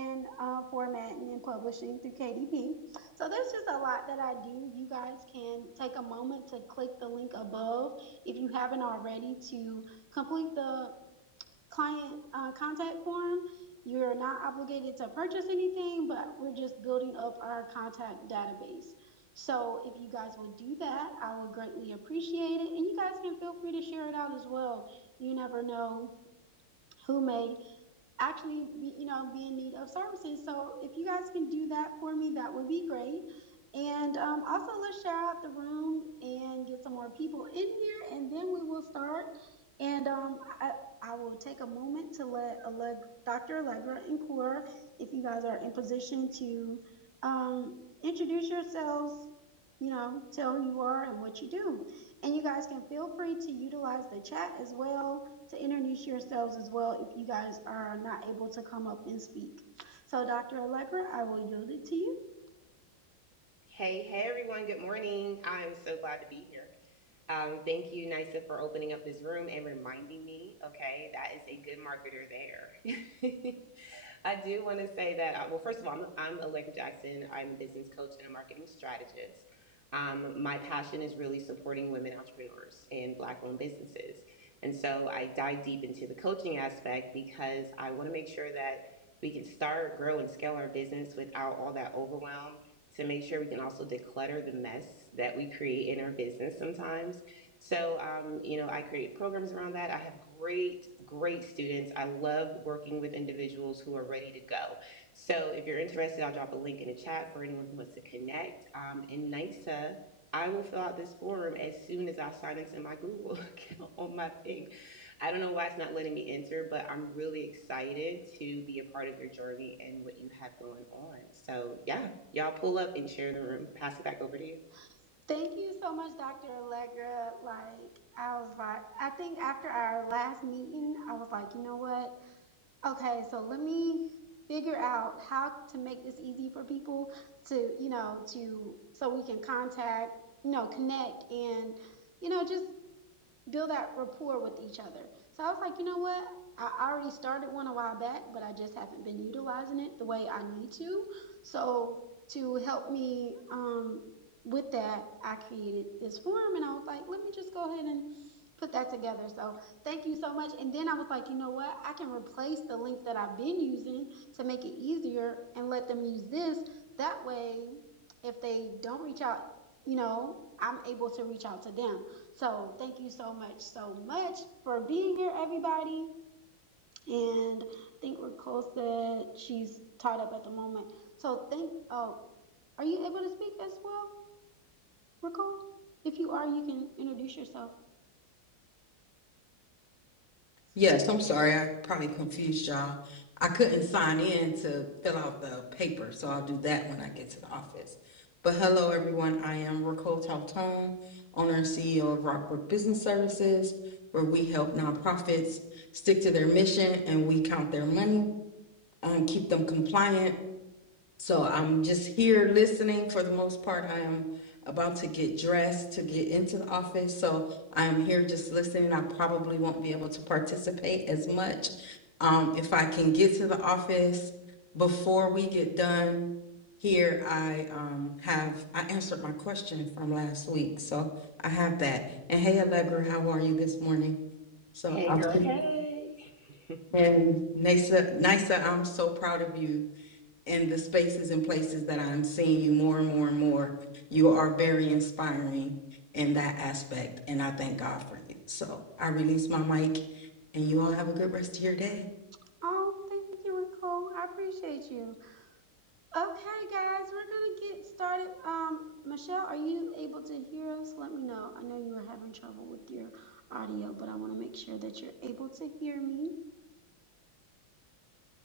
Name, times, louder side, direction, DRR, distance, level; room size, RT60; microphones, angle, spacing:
voice 1, 0.0-10.9 11.7-13.6 13.8-18.9 19.4-26.1 27.0-27.8 28.2-33.5 33.7-39.5 39.8-46.8 47.2-47.7 48.0-49.2 49.8-55.2 55.5-59.5 59.8-62.1 124.7-124.9 125.3-132.3 132.8-134.0 134.5-140.1 140.4-142.7 143.5-145.1 145.4-152.0 152.3-154.0 154.4-167.8 168.2-169.4 169.8-176.1 177.1-182.2 182.8-184.1 185.2-185.6 186.0-187.7 252.6-255.5 256.1-266.3, right 5 dB, 35° right, 9 dB, 1.3 m, -36 dB
voice 2, 63.7-66.7 67.3-79.3 79.7-88.8 89.2-92.6 92.9-100.8 101.1-110.0 110.3-124.6 234.9-236.8, right 2 dB, 75° right, 6 dB, 0.5 m, -37 dB
voice 3, 190.8-197.8 198.4-200.9 201.4-203.7 204.1-208.3 209.0-210.3 211.2-217.4 217.7-224.3 224.7-226.2 226.8-231.1 231.4-234.1 234.7-235.4 236.9-239.8 240.5-243.7 244.1-245.7 246.1-250.3 250.5-252.0, left 1 dB, 40° left, 6 dB, 1.9 m, -28 dB
19.5 x 13.0 x 4.8 m, 0.99 s
omnidirectional pair, 2.2 m